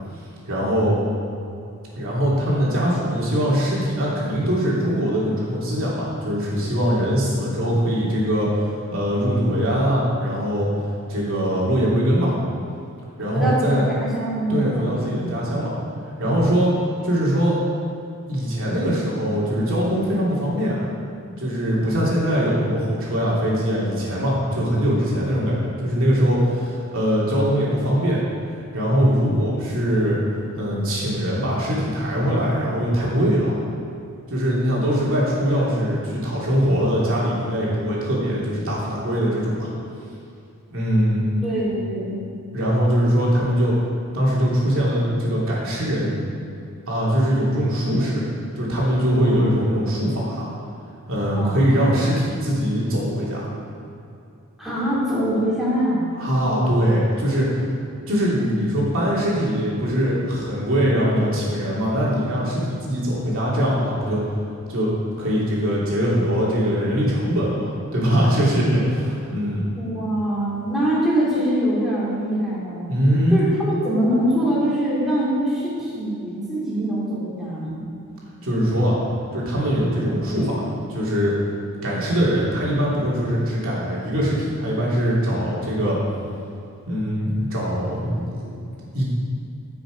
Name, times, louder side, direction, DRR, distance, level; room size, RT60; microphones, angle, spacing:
voice 1, 0.5-1.0 2.0-10.7 11.1-12.3 13.2-13.9 14.5-15.7 16.2-16.7 17.0-17.6 18.3-20.9 21.4-28.2 28.7-30.2 30.5-33.6 34.3-39.7 40.7-41.2 42.5-43.8 44.1-46.1 46.9-48.2 48.5-50.5 51.1-53.5 56.1-57.5 58.1-64.4 64.7-64.9 65.2-69.6 72.9-73.4 78.4-79.0 79.3-80.6 80.9-81.3 81.8-86.0 86.9-88.6 88.9-89.0, equal, 65° right, -6 dB, 2.9 m, -22 dB
voice 2, 13.3-15.5 41.4-42.2 51.4-51.7 54.6-56.0 69.8-72.9 73.3-77.8, right 1 dB, ahead, -8 dB, 2.8 m, -23 dB
15.0 x 6.1 x 5.1 m, 2.6 s
head